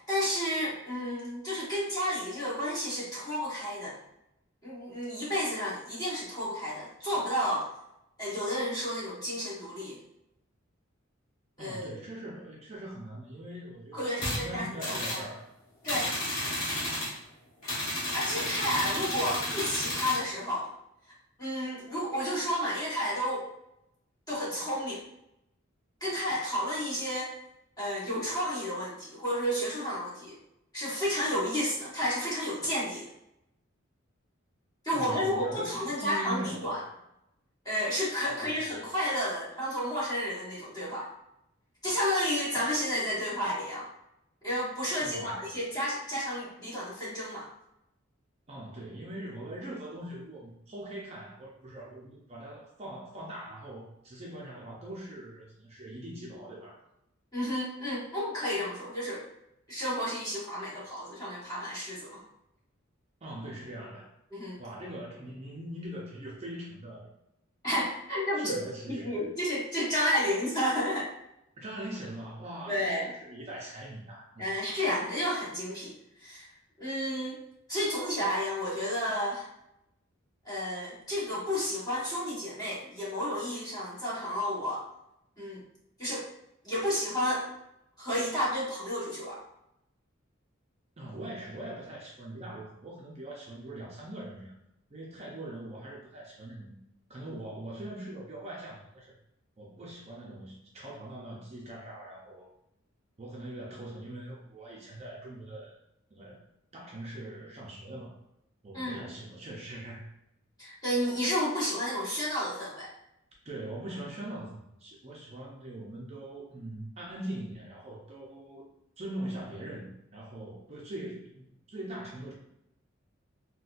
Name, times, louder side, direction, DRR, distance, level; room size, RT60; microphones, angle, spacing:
voice 1, 0.1-4.0 4.6-7.7 8.2-10.0 11.6-11.9 13.9-15.2 15.8-16.1 18.0-20.7 21.4-23.5 24.3-25.0 26.0-27.3 27.8-30.4 30.7-33.1 34.8-36.8 37.6-41.1 41.8-43.9 44.4-47.5 57.3-59.3 59.7-62.2 64.3-64.6 67.6-68.5 68.9-71.1 72.7-73.1 74.4-75.9 76.2-76.5 76.8-77.4 77.7-79.5 80.4-84.8 85.4-85.6 86.0-86.3 86.6-87.5 88.0-89.4 108.7-109.0 110.6-112.9, equal, 20° left, -8 dB, 1.3 m, -31 dB
voice 2, 11.6-15.5 16.4-16.9 34.9-36.8 38.2-38.8 45.0-45.6 48.5-56.8 63.2-64.1 64.6-67.1 68.4-69.3 71.6-74.5 91.0-94.5 94.9-96.8 97.1-99.1 99.6-102.5 103.2-105.7 106.1-106.4 106.7-108.2 108.6-110.1 113.4-118.7 119.0-122.3, right 1 dB, 30° right, -3 dB, 0.5 m, -42 dB
sound 1, 14.2-14.4 14.8-15.2 15.8-17.2 17.6-20.2, left 1 dB, 45° left, 1.2 m, -32 dB
3.9 x 2.2 x 2.5 m, 0.82 s
head